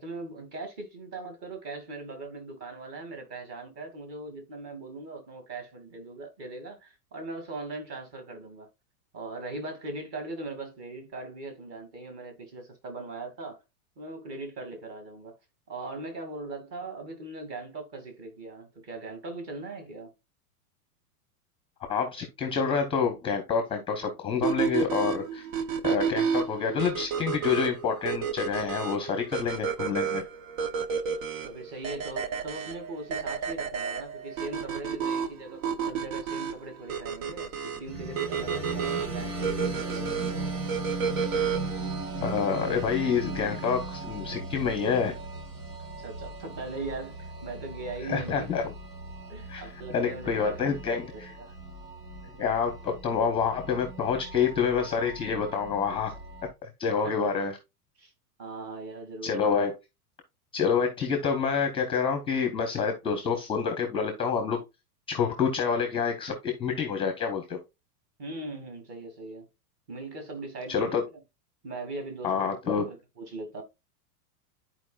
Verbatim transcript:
तुम कैश की चिंता मत करो, कैश मेरे बगल में एक दुकान वाला है, मेरे पहचान का है, तो मुझे वो जितना मैं बोलूंगा उतना वो कैश में दे दूंगा, दे देगा। और मैं उसे ऑनलाइन ट्रांसफर कर दूंगा। और रही बात क्रेडिट कार्ड की, तो मेरे पास क्रेडिट कार्ड भी है, तुम जानते ही हो मैंने पिछले सप्ताह बनवाया था, तो मैं वो क्रेडिट कार्ड लेकर आ जाऊंगा। और मैं क्या बोल रहा था, अभी तुमने गैंगटॉक का जिक्र किया, तो क्या गैंगटॉक भी चलना है क्या? हाँ, अब सिक्किम चल रहा है तो गैंगटॉक वैंगटॉक सब घूम घाम लेंगे। और अ, गैंगटॉक हो गया, मतलब सिक्किम की जो जो इम्पोर्टेंट जगह हैं वो सारी कर लेंगे, घूम लेंगे। अभी सही है, तो तब अपने को उसी साथ ही रखना है ना, क्योंकि सेम कपड़े भी तो एक ही जगह सब जगह सेम कपड़े थोड़ी पहनेंगे, सिक्किम के लिए अलग अलग कपड़े पहनने पड़ेंगे। अ, अरे भाई, गैंगटॉक सिक्किम में ही है। अच्छा अच्छा, तो पहले यार, मैं तो गया ही नहीं कभी। अब तो लगता अरे है कोई मेरा बात नहीं, जाना गैंग चाहिए था। यहाँ अब तुम अब वहां पे मैं पहुंच के ही तुम्हें मैं सारी चीजें बताऊंगा वहाँ जगहों के बारे में। हाँ यार, जरूर। चलो भाई, चलो भाई ठीक है। तब मैं क्या कह रहा हूँ कि मैं सारे दोस्तों को फोन करके बुला लेता हूँ, हम लोग छोटू चाय वाले के यहाँ एक सब एक मीटिंग हो जाए, क्या बोलते हो? हम्म हम्म हम्म, सही है सही है। मिलके सब डिसाइड कर चलो लेते तब। हैं। मैं भी अभी दोस्तों हाँ को तो फोन करके पूछ लेता।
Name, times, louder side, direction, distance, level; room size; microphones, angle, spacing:
voice 1, 0.0-8.7 9.1-13.6 14.0-15.3 15.7-20.1 31.4-37.5 37.8-40.7 46.0-48.6 49.3-50.6 51.1-51.5 57.0-57.3 58.0-58.1 58.4-59.4 68.2-69.5 69.9-71.2 71.6-73.6, right 2 dB, 35° right, 2.4 m, -40 dB
voice 2, 21.9-25.5 25.8-30.2 42.2-45.1 48.1-48.7 49.5-49.6 49.9-51.3 52.4-56.1 56.6-57.6 59.2-59.8 60.5-64.6 65.1-67.6 70.7-71.0 72.2-72.9, left 6 dB, 10° left, 0.8 m, -27 dB
sound 1, 24.4-41.8, right 6 dB, 60° right, 1.1 m, -31 dB
sound 2, 37.9-56.5, right 2 dB, 85° right, 2.0 m, -38 dB
12.5 x 4.6 x 2.4 m
supercardioid pair, 160°, 46 cm